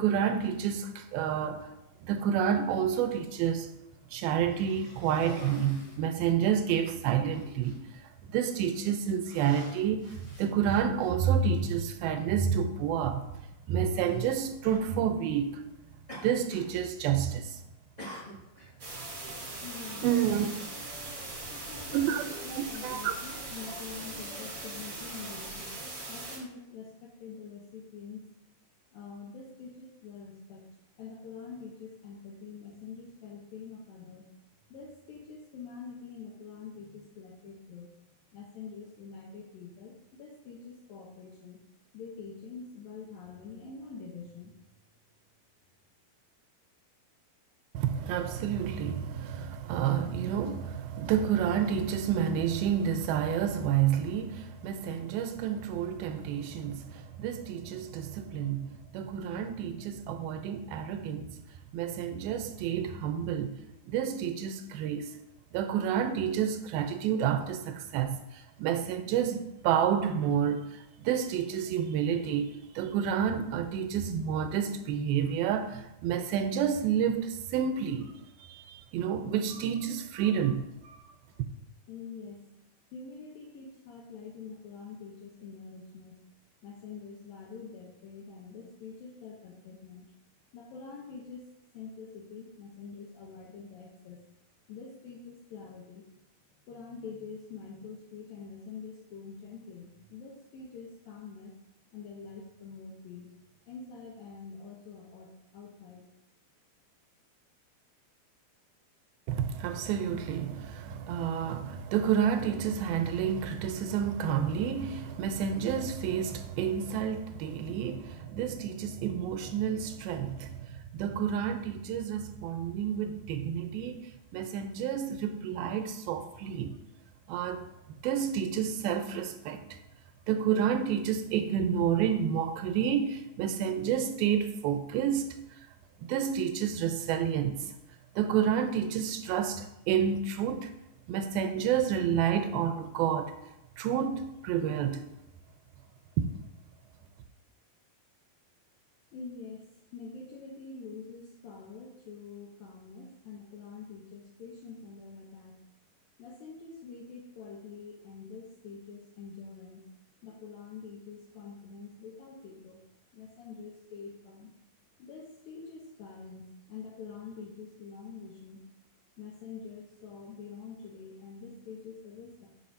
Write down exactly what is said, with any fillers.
Quran teaches uh, the Quran also teaches charity quietly. Messengers gave silently. This teaches sincerity. The Quran also teaches fairness to poor. Messengers stood for weak. This teaches justice. Mhm. Often respected the recipients. Uh, this teaches the respect, and the Quran teaches empathy. Messengers felt pain of others. This teaches humanity, and the Quran teaches collective growth. Messengers united people. This teaches cooperation. The teachings build harmony and not division. Absolutely. Uh, you know, the Quran teaches managing desires wisely. Messengers control temptations. This teaches discipline. The Quran teaches avoiding arrogance. Messengers stayed humble. This teaches grace. The Quran teaches gratitude after success. Messengers bowed more. This teaches humility. The Quran uh, teaches modest behavior. Messengers lived simply, you know, which teaches freedom. Yes, humility keeps heart light and the Quran teaches inner richness. Messengers value their faith and this teaches their contentment. The Quran teaches simplicity, messengers avoided the excess. This teaches clarity. Quran teaches mindful speech and messengers spoke gently. This teaches calmness and their lives promote peace inside and also out- outside. Absolutely. Uh, the Quran teaches handling criticism calmly. Messengers faced insult daily. This teaches emotional strength. The Quran teaches responding with dignity. Messengers replied softly. Uh, this teaches self respect. The Quran teaches ignoring mockery. Messengers stayed focused. This teaches resilience. The Quran teaches trust in truth. Messengers relied on God. Truth prevailed. Yes, negativity loses power through calmness, and the Quran teaches patience under attack. Messengers waited quietly, and this teaches endurance. The Quran teaches confidence without ego. Messengers stayed calm. This teaches balance, and the Quran teaches long vision. Messengers saw beyond today, and this teaches the wisdom.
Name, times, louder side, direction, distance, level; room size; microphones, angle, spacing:
voice 1, 0.0-1.7 2.0-3.7 4.1-7.8 8.3-10.0 10.4-13.2 13.7-15.6 16.2-17.6 20.0-20.5 21.9-22.2 22.5-23.1 47.7-61.3 61.7-63.6 63.9-65.1 65.5-78.1 78.4-81.0 109.3-124.0 124.3-126.7 127.3-127.6 128.0-129.8 130.3-135.4 136.0-137.7 138.2-140.7 141.1-143.3 143.8-145.0, right 8 dB, 80° right, 2.3 m, -29 dB
Cough, 4.4-6.1 6.8-6.9 7.3-7.8 8.5-8.8 9.2-11.1 12.0-12.1 14.0-14.2 14.6-14.9 16.1-16.8 17.0-17.4 18.0-18.7, equal, 55° left, 0.4 m, -47 dB
sound 1, 18.8-26.4, right 2 dB, 50° right, 0.9 m, -40 dB
voice 2, 19.6-20.1 21.5-25.7 26.1-28.2 28.9-30.6 31.0-34.2 34.7-37.9 38.3-41.6 41.9-44.5 81.9-82.5 82.9-86.2 86.6-90.1 90.5-91.4 91.7-94.2 94.7-96.0 96.7-101.5 101.9-103.3 103.7-106.1 149.1-149.7 149.9-155.5 156.2-159.9 160.2-162.8 163.1-164.5 165.0-166.4 166.7-168.6 169.2-172.5, left 5 dB, 70° left, 2.4 m, -45 dB
12.5 x 5.5 x 2.7 m
omnidirectional pair, 4.6 m